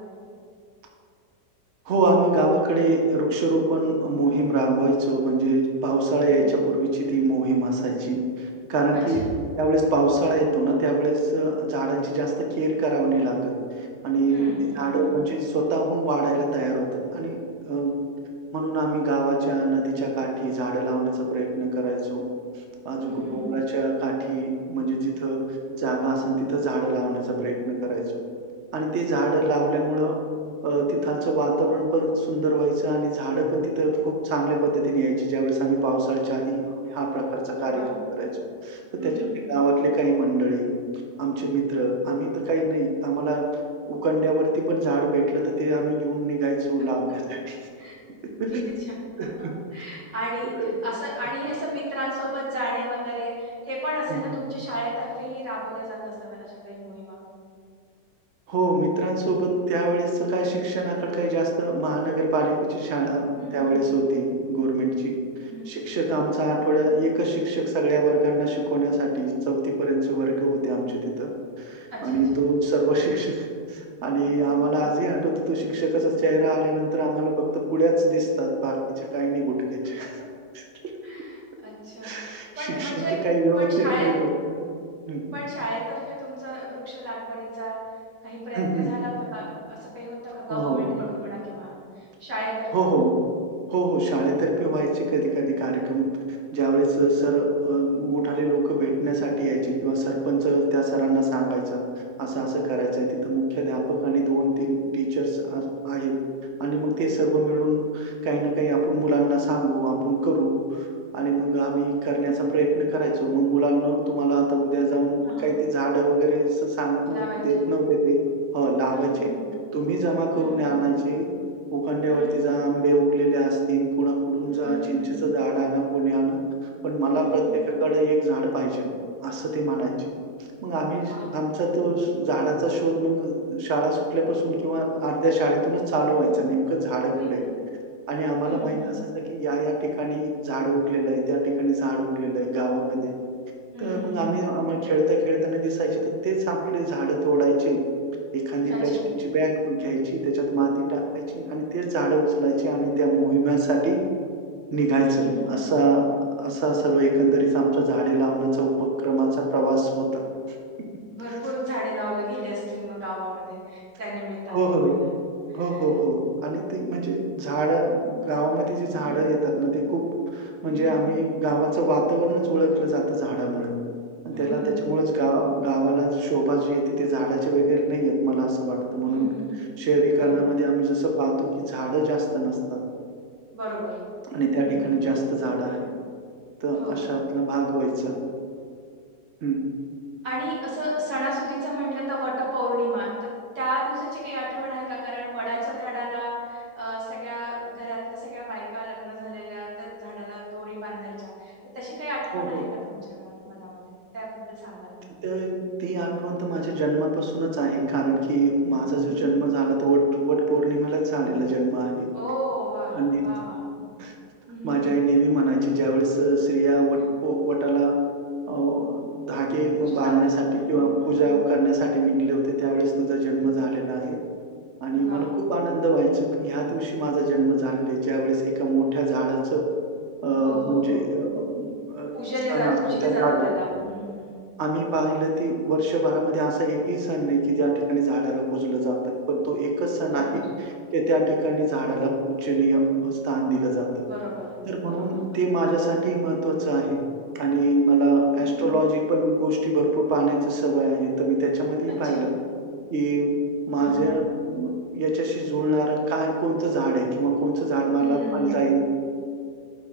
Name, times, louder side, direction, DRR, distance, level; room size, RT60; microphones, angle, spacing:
voice 1, 1.9-9.2 9.6-13.5 13.8-18.0 18.5-22.2 22.8-28.0 28.7-30.2 30.6-37.8 38.1-38.3 38.6-39.1 39.5-40.7 41.2-43.5 43.9-47.6 48.4-48.7 49.2-49.5 50.6-50.7 54.1-54.3 58.5-71.3 71.6-79.6 79.8-80.1 80.5-80.6 82.0-84.6 85.1-85.4 88.5-88.9 90.5-90.8 92.7-93.1 93.7-96.1 96.5-101.8 102.2-106.2 106.6-110.9 111.1-118.2 118.5-119.3 119.7-121.3 121.7-128.9 129.2-130.1 130.6-137.4 138.1-143.1 143.8-147.8 148.3-149.0 149.2-154.0 154.7-156.1 156.4-160.2 164.5-165.0 165.5-170.0 170.3-173.7 174.2-182.8 184.3-185.9 186.6-188.2 189.4-189.6 202.3-202.6 205.2-212.1 212.9-213.2 214.0-214.1 214.6-218.0 218.5-224.2 224.8-229.6 230.2-232.1 232.5-233.4 234.6-243.9 244.7-247.0 247.3-252.3 252.9-253.3 253.7-259.0, right 2 dB, 50° right, 1 dB, 0.9 m, -24 dB
voice 2, 8.9-9.3 14.3-15.1 23.0-23.4 37.6-37.9 39.0-39.5 47.8-48.0 48.5-48.6 48.9-49.0 49.7-57.2 63.4-63.8 65.4-65.7 71.9-72.4 74.5-74.6 81.0-84.1 85.3-87.8 88.2-93.0 115.2-115.5 117.1-117.4 118.9-119.4 120.4-120.7 122.1-122.4 124.5-125.3 127.1-127.6 131.1-131.2 136.2-136.4 137.2-137.5 138.4-138.9 143.7-144.4 148.7-149.1 155.0-155.5 161.1-165.1 165.5-165.6 168.9-169.1 170.7-171.0 174.3-175.0 179.0-179.6 180.2-180.4 183.5-184.0 184.6-184.9 186.8-187.1 190.2-193.3 193.5-203.8 204.1-204.9 209.0-209.3 212.1-213.6 214.5-214.9 219.8-220.1 220.6-220.7 221.0-221.3 223.4-223.5 224.9-225.2 230.3-231.0 232.1-234.4 240.1-240.4 244.1-244.5 244.8-245.2 248.4-248.6 252.0-252.3 253.8-254.1 258.0-258.7, right 1 dB, 75° right, -7 dB, 2.9 m, -32 dB
11.5 x 4.4 x 3.6 m, 2.2 s
omnidirectional pair, 1.9 m